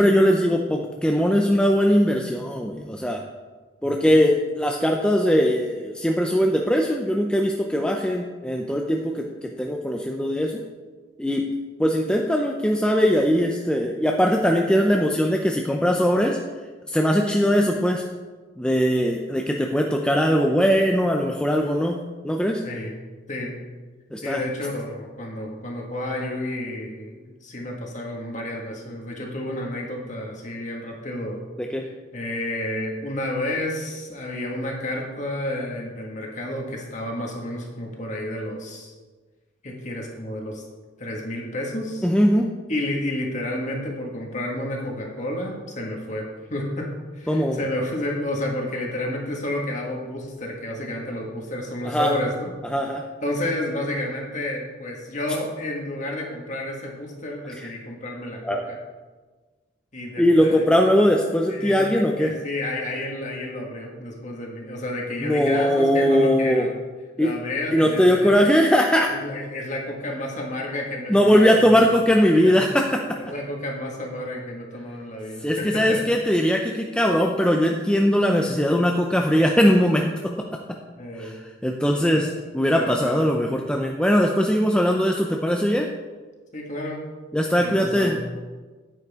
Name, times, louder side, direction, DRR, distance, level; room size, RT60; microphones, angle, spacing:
voice 1, 0.0-3.2 3.8-10.6 11.2-11.5 11.8-16.4 16.9-18.0 18.6-22.6 24.1-24.4 31.6-31.8 42.0-42.5 47.3-47.6 51.9-52.1 52.7-53.0 57.6-57.7 58.4-58.6 60.2-62.3 65.2-66.7 67.2-67.3 67.7-69.1 71.1-73.0 75.4-80.3 81.2-81.4 81.6-82.3 82.5-85.9 87.3-88.4, equal, 5° left, 1 dB, 0.5 m, -20 dB
voice 2, 24.2-31.4 32.1-38.9 39.6-40.6 41.0-42.1 42.7-52.5 53.2-58.6 59.9-60.7 61.5-61.9 62.2-66.8 67.2-68.5 69.2-71.7 72.3-72.7 73.2-76.0 81.0-81.4 82.1-82.2 82.7-83.3 86.5-87.0 87.6-88.3, left 1 dB, 35° left, -1 dB, 1.7 m, -31 dB
9.3 x 9.2 x 3.6 m, 1.4 s
head